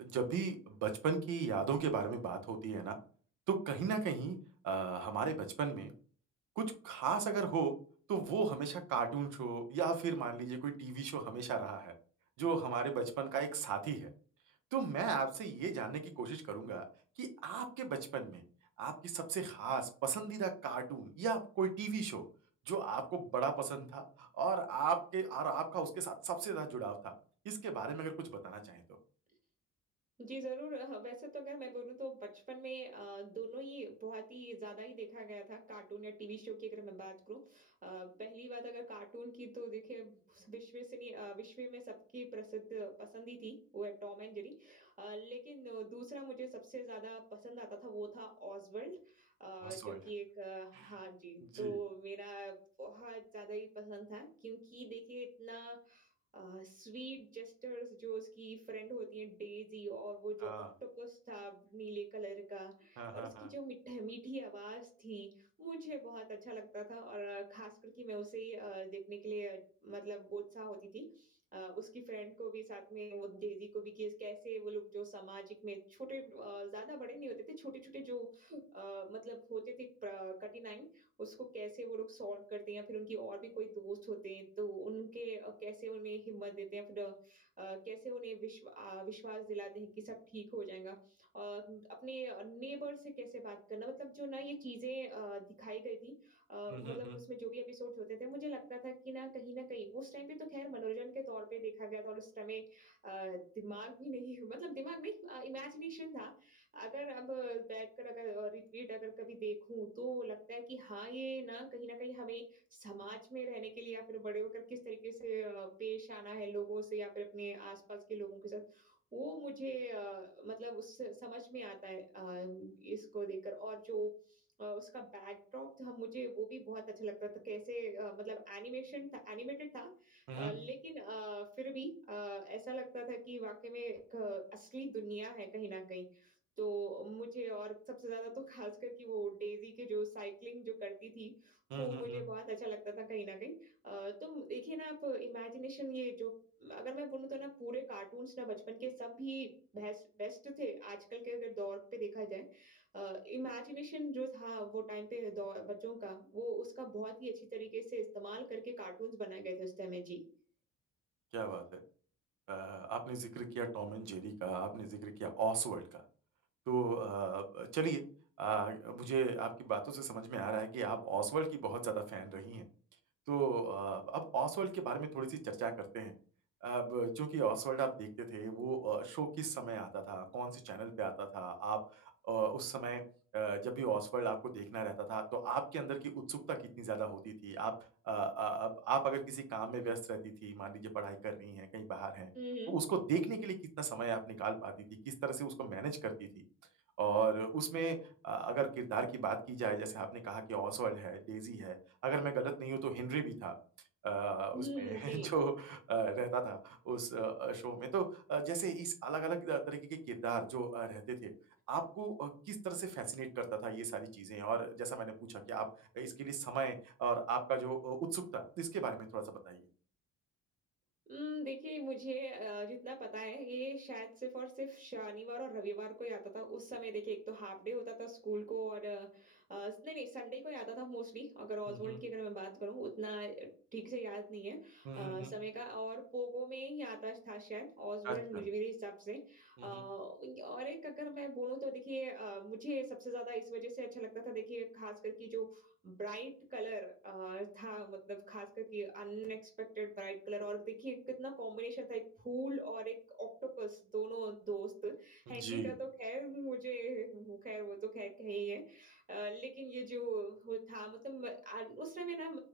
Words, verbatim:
जब भी बचपन की यादों के बारे में बात होती है ना, तो कहीं न कहीं अ, हमारे बचपन में कुछ ख़ास अगर हो, तो वो हमेशा कार्टून शो या फिर मान लीजिए कोई टीवी शो हमेशा रहा है, जो हमारे बचपन का एक साथी है। तो मैं आपसे ये जानने की कोशिश करूँगा कि आपके बचपन में आपकी सबसे ख़ास पसंदीदा कार्टून या कोई टीवी शो जो आपको बड़ा पसंद था और आपके और आपका उसके साथ सबसे ज़्यादा जुड़ाव था, इसके बारे में अगर कुछ बताना चाहें तो? जी, ज़रूर। अ, वैसे तो अगर मैं बोलूँ तो बचपन में अ, दोनों ही बहुत ही ज़्यादा ही देखा गया था, कार्टून या टीवी शो की अगर मैं बात करूँ। अ, पहली बात अगर कार्टून की तो देखिए विश्वसनीय अ, विश्व में सबकी प्रसिद्ध पसंद ही थी, वो है टॉम एंड जेरी। अ, लेकिन अ, दूसरा मुझे सबसे ज़्यादा पसंद आता था वो था ऑसवर्ल्ड, अ, जो ऑसवर्ल्ड। कि एक अ, हाँ जी, जी। तो मेरा बहुत ज़्यादा ही पसंद था क्योंकि देखिए इतना अ, स्वीट जेस्चर्स जो उसकी फ्रेंड होती हैं डेज़ी और वो जो हाँ। ऑक्टोपस था नीले कलर का हाँ, और हाँ, उसकी हाँ। जो मिठ मीठी आवाज़ थी, मुझे बहुत अच्छा लगता था और अ, ख़ासकर कि मैं उसे ही अ, देखने के लिए अ, मतलब उत्साह होती थी। अ, उसकी फ्रेंड को भी साथ में वो डेज़ी को भी कि कैसे वो लोग जो सामाजिक में छोटे अ, ज़्यादा बड़े नहीं होते थे, छोटे-छोटे जो अ, मतलब होते थे प्र कठिनाई उसको कैसे वो लोग सॉल्व करते हैं या फिर उनकी और भी कोई दोस्त होते हैं तो उनके अ, कैसे उन्हें हिम्मत देते हैं फिर अ, अ, कैसे उन्हें विश्व अ, विश्वास दिलाते हैं कि सब ठीक हो जाएगा। अ, अपने अ, नेबर से कैसे बात करना मतलब जो ना ये चीज़ें अ, दिखाई गई थी, अ, हुँ, हुँ, मतलब हुँ। उसमें जो भी एपिसोड्स होते थे मुझे लगता था कि ना कहीं न कहीं उस टाइम पे तो ख़ैर मनोरंजन के तौर पे देखा गया था और उस समय अ, दिमाग भी नहीं मतलब दिमाग नहीं अ, इमेजिनेशन था। अगर अब बैठकर अगर अ, रिपीट अगर कभी देखूँ तो लगता है कि हाँ, ये ना कहीं न कहीं हमें समाज में रहने के लिए या फिर बड़े होकर किस तरीके से अ, पेश आना है लोगों से या फिर अपने आस-पास के लोगों के साथ, वो मुझे अ, मतलब उस समझ में आता है अ, इसको देखकर और जो अ, उसका बैकड्रॉप था मुझे वो भी बहुत अच्छा लगता था। कैसे अ, मतलब एनिमेशन था एनिमेटेड था हुँ, अ, हुँ। लेकिन अ, फिर भी अ, ऐसा लगता था कि वाक़ई में एक अ, असली दुनिया है कहीं न कहीं। तो मुझे और सबसे ज़्यादा तो ख़ासकर कि वो डेज़ी के जो साइक्लिंग जो करती थी, हुँ, वो हुँ, मुझे हुँ। बहुत अच्छा लगता था कहीं न कहीं। अ, तो देखिए ना आप इमेजिनेशन ये जो अगर मैं बोलूँ तो ना पूरे कार्टून्स ना बचपन के सब भी बेस्ट बेस्ट थे आजकल के अगर दौर पे देखा जाए। अ, इमेजिनेशन जो था वो टाइम पे दौ बच्चों का, वो उसका बहुत ही अच्छी तरीके से इस्तेमाल करके कार्टून्स बनाए गए थे उस टाइम में। जी। क्या बात है! अ, आपने ज़िक्र किया टॉम एंड जेरी का, आपने ज़िक्र किया ऑसवर्ल्ड का। तो अ, ब चलिए अ, मुझे आपकी बातों से समझ में आ रहा है कि आप ऑसवर्ल्ड की बहुत ज़्यादा फ़ैन रही हैं। तो अ, अब ऑसवर्ल्ड के बारे में थोड़ी-सी चर्चा करते हैं। अब चूँकि ऑसवर्ल्ड आप देखते थे, वो अ, शो किस समय आता था? कौन-से चैनल पे आता था? आप अ, उस समय अ, जब भी ऑसवर्ल्ड आपको देखना रहता था, तो आपके अंदर की उत्सुकता कितनी ज़्यादा होती थी? आप अ अ, अब आप अगर किसी काम में व्यस्त रहती थी, मान लीजिए पढ़ाई कर रही हैं, कहीं बाहर हैं, हुँ, तो हुँ। उसको देखने के लिए कितना समय आप निकाल पाती थी? किस तरह से उसको मैनेज करती थी? और उसमें अ, अगर किरदार की बात की जाए, जैसे आपने कहा कि ऑसवर्ल्ड है, डेज़ी है, अगर मैं गलत नहीं हूँ तो हेनरी भी था अ, उसमें हुँ, जी। जो अ, रहता था उस अ अ, शो में। तो अ, जैसे इस अलग-अलग अ, तरीके के किरदार जो अ, रहते थे, आपको अ, किस तरह से फ़ैसिनेट करता था ये सारी चीज़ें? और जैसा मैंने पूछा कि आप इसके लिए समय और आपका जो अ, उत्सुकता, इसके बारे में थोड़ा-सा बताइए? उम, देखिए मुझे अ, जितना पता है ये शायद सिर्फ़ और सिर्फ़ शनिवार और रविवार को ही आता था। उस समय देखिए एक तो हाफ डे होता था स्कूल को और अ, अ, नहीं, नहीं संडे को ही आता था मोस्टली अगर हुँ, ऑसवल्ड हुँ। की अगर मैं बात करूँ उतना अ, ठीक से याद नहीं है हुँ, हुँ, अ, हुँ। समय का और पोगो में ही आता था शायद ऑसवल्ड अच्छा। मुझे मेरे हिसाब से। अ, हुँ, हुँ। और एक अगर मैं बोलूँ तो देखिए अ, मुझे सबसे ज़्यादा इस वज़ह से अच्छा लगता था देखिए ख़ासकर कि जो ब्राइट कलर अ, था मतलब ख़ासकर कि अनएक्सपेक्टेड ब्राइट कलर और देखिए कितना कॉम्बिनेशन था एक फूल और एक ऑक्टोपस दोनों दोस्त। हेनरी जी। का तो ख़ैर मुझे वो ख़ैर वो तो ख़ैर है ही है। अ, लेकिन ये जो वो था मतलब अ, उस समय ना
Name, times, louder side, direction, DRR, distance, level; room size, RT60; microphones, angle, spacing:
voice 1, 0.0-3.0 3.5-4.4 4.6-5.9 6.6-7.7 8.1-11.9 12.4-14.1 14.7-16.8 17.2-18.4 18.8-22.2 22.7-27.1 27.4-28.8 49.6-50.0 50.7-50.9 51.5-51.8 60.4-60.7 63.0-63.5 96.7-97.2 130.3-130.5 141.7-142.2 161.3-161.8 162.5-166.0 166.7-168.0 168.4-172.6 173.3-176.1 176.6-183.0 183.3-187.7 188.0-192.3 192.7-194.7 195.1-196.3 197.0-198.0 198.2-201.8 202.0-203.5 204.0-211.3 211.7-215.1 215.5-215.7 215.9-219.6 231.7-232.0 234.8-235.3 238.0-238.4 239.6-239.8 255.3-255.7, right 5 dB, 85° right, 7 dB, 0.7 m, -37 dB
voice 2, 30.2-56.0 56.3-60.5 61.0-65.3 65.6-90.9 91.3-124.1 124.6-136.3 136.6-146.3 146.6-160.2 192.3-192.8 204.5-205.3 221.1-262.4, right 2 dB, 25° right, 2 dB, 1.1 m, -43 dB
3.1 x 2.3 x 3.7 m, 0.41 s
cardioid pair, 90°, 30 cm